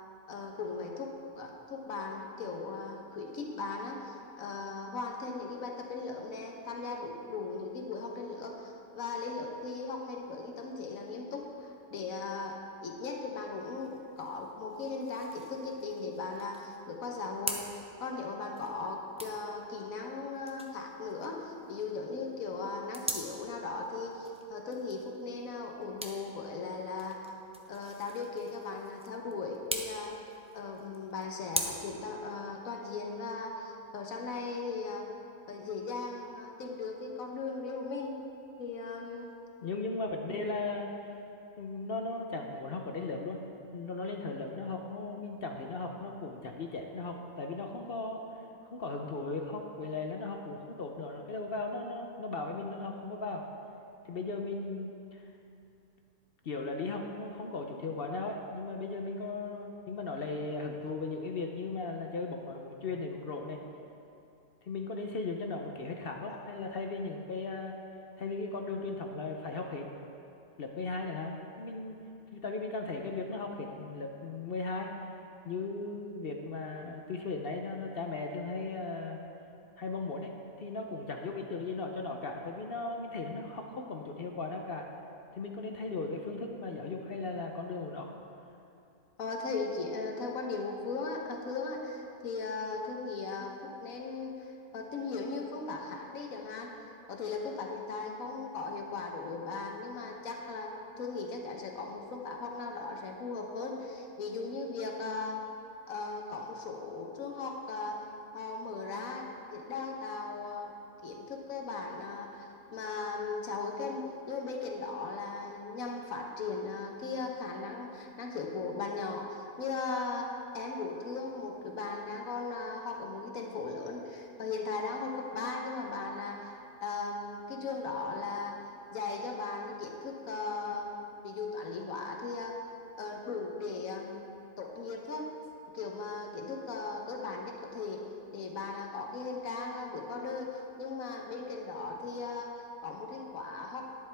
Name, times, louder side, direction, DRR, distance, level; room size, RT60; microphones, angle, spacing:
voice 1, 0.3-27.3 27.7-30.1 30.5-35.0 35.5-38.2 38.6-39.3 89.2-93.5 93.8-94.5 94.7-96.7 97.1-105.4 105.9-108.1 108.3-110.7 111.0-126.5 126.8-128.6 128.9-132.6 133.0-135.3 135.7-138.0 138.3-143.8, left 4 dB, 75° left, 1 dB, 1.5 m, -38 dB
sound 1, 13.6-31.6, right 1 dB, 5° right, 0.5 m, -44 dB
voice 2, 39.6-41.1 41.6-43.4 43.7-48.2 48.7-53.4 54.0-55.2 56.4-63.6 64.7-67.8 68.2-69.9 70.6-72.0 72.3-74.9 75.4-79.2 79.8-80.3 80.6-84.9 85.3-88.2, left 3 dB, 50° left, 2 dB, 0.8 m, -37 dB
12.0 x 11.0 x 3.4 m, 2.8 s
omnidirectional pair, 1.5 m